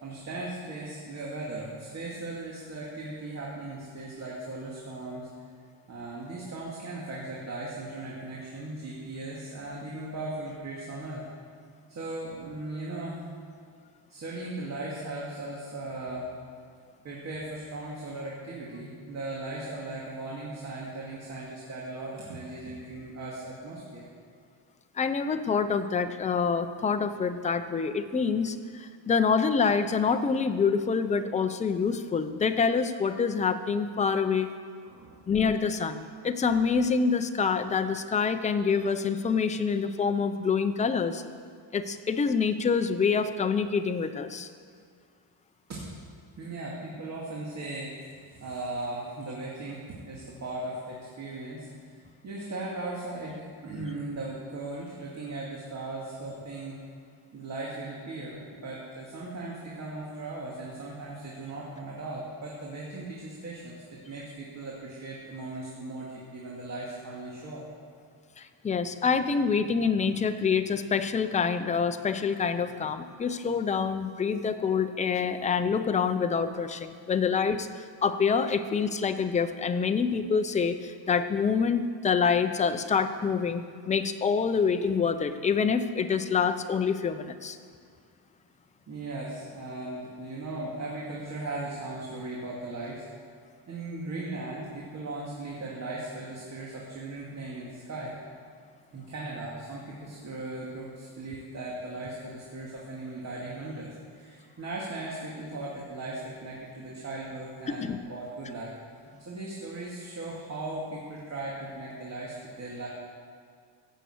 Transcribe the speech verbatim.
Understand space we- weather. Space weather is the activity happening in space, like solar storms. Um, these storms can affect satellites, internet connection, G P S, and even powerful grids on Earth. So, mm, you know, studying the lights helps us uh, prepare for strong solar activity. The lights are like a warning sign telling scientists that a lot of energy is entering Earth's atmosphere. I never thought of that. Uh, thought of it that way. It means the northern lights are not only beautiful but also useful. They tell us what is happening far away near the sun. It's amazing the sky that the sky can give us information in the form of glowing colors. It's it is nature's way of communicating with us. Yeah, people often say uh, the waiting is the part of the experience. You stand outside in the cold, looking at the stars, hoping the light will appear. But uh, sometimes they come after hours, and sometimes they do not come at all. But the waiting teaches patience. It makes people appreciate the moments more deeply when the lights finally show up. Yes, I think waiting in nature creates a special kind, uh, special kind of calm. You slow down, breathe the cold air, and look around without rushing. When the lights appear, it feels like a gift, and many people say that moment the lights uh, start moving makes all the waiting worth it, even if it is lasts only few minutes. Yes, and you know, every culture has its own story about the lights. In Greenland, people once believed that lights were the spirits of children playing in the sky. In Canada, some people's gr- groups believed that the lights were the spirits of animals guiding hunters. In Iceland, people thought that the lights were connected to the childbirth and brought good luck. So these stories show how people try to connect the lights with their life.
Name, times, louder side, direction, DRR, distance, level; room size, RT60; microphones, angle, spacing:
voice 1, 0.0-5.3 5.9-11.2 11.9-13.2 14.1-16.4 17.0-24.1 34.8-35.2 45.7-45.9 46.4-56.8 57.3-67.6 75.4-75.5 88.9-93.1 93.7-98.1 98.9-108.7 109.3-112.9, right 2 dB, 40° right, -4 dB, 2.2 m, -38 dB
voice 2, 25.0-34.5 35.3-41.2 41.7-44.5 68.4-87.6 107.8-108.0, left 5 dB, 15° left, 8 dB, 0.5 m, -26 dB
15.5 x 6.9 x 7.8 m, 2.2 s
cardioid pair, 155°, 43 cm